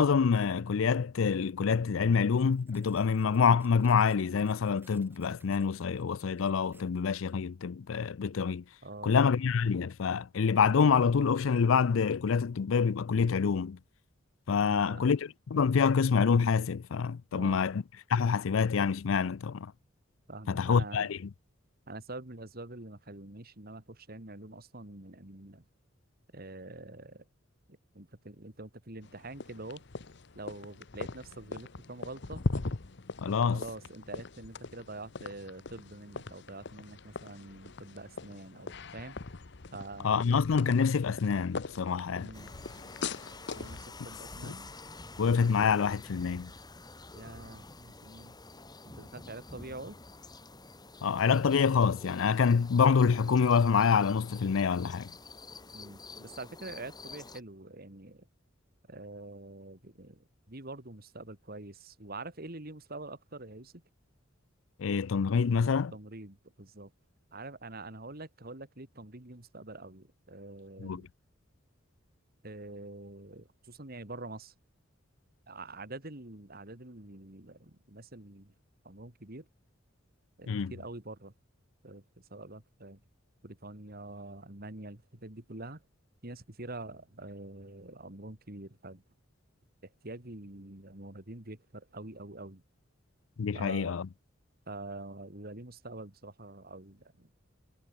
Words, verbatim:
معظم آه، كليات الكليات علم علوم بتبقى من مجموعة مجموعة عالي، زي مثلا طب أسنان وصي- وصيدلة وطب بشري وطب آه، بيطري. كلها اه. مجاميع عالية، فاللي بعدهم على طول الأوبشن اللي بعد الكليات الطبية بيبقى كلية علوم. فكلية علوم أصلا فيها قسم علوم حاسب، فطب اه. ما تفتحوا حاسبات يعني، اشمعنى طب ما فاهمك. فتحوها بقى انا ليه؟ انا سبب من الاسباب اللي ما خلونيش ان انا اخش علم علوم اصلا، من ان آه انت في انت وانت في الامتحان كده اهو، لو لقيت نفسك غلطت في كام غلطه، خلاص. خلاص انت عرفت ان انت كده ضيعت طب منك، او ضيعت منك مثلا طب اسنان، او فاهم. ف اه انا اصلا كان نفسي في اسنان بصراحة يعني. مم. كان نفسك في طب اسنان. وقفت معايا على واحد في المية. يعني انت دخلت علاج طبيعي اهو. اه علاج طبيعي خاص يعني، انا كانت برضه الحكومي واقفة معايا على نص في المية ولا حاجة. مم. بس على فكره العلاج الطبيعي حلو يعني. آه دي برضه مستقبل كويس. وعارف ايه اللي ليه مستقبل اكتر يا يوسف؟ إيه تمريض مثلا. التمريض بالظبط. عارف، انا انا هقول لك هقول لك ليه التمريض ليه مستقبل قوي. آه آه خصوصا يعني بره مصر. ع- اعداد ال... اعداد ال... الناس اللي عمرهم كبير آه، كتير امم. قوي بره. آه، سواء بقى في بريطانيا، المانيا، الحتت دي كلها في ناس كتيره آه، عمرهم كبير، فاحتياج الموردين بيكتر قوي قوي قوي. دي ف حقيقة. فبيبقى ليه مستقبل بصراحه قوي يعني.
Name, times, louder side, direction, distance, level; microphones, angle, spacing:
voice 1, 0.0-8.6 9.0-13.8 14.5-15.2 15.5-17.8 18.1-19.7 20.5-21.2 33.2-33.6 40.0-42.3 44.4-44.5 45.2-46.5 51.0-55.1 64.8-65.9 70.8-71.0 80.5-80.7 93.4-94.1, left 6 dB, 80° left, 0.5 m, -26 dB
sound 1, 2.4-7.4, right 2 dB, 10° right, 6.7 m, -62 dB
voice 2, 8.8-9.3 14.6-15.1 17.3-17.6 20.3-21.1 21.9-25.6 26.3-27.3 27.7-29.8 30.3-32.4 33.3-39.2 39.7-40.3 42.2-42.5 43.5-44.7 47.1-48.4 48.8-50.0 55.7-58.3 58.9-63.8 65.9-66.9 67.3-71.1 72.4-74.5 75.5-78.5 78.8-79.5 80.4-81.3 81.8-83.0 83.4-85.8 86.2-89.0 89.8-92.6 93.5-94.0 94.7-97.3, right 2 dB, 50° right, 2.8 m, -45 dB
sound 2, 29.0-43.9, left 3 dB, 60° left, 1.0 m, -41 dB
sound 3, 42.3-57.4, left 3 dB, 20° left, 2.8 m, -49 dB
head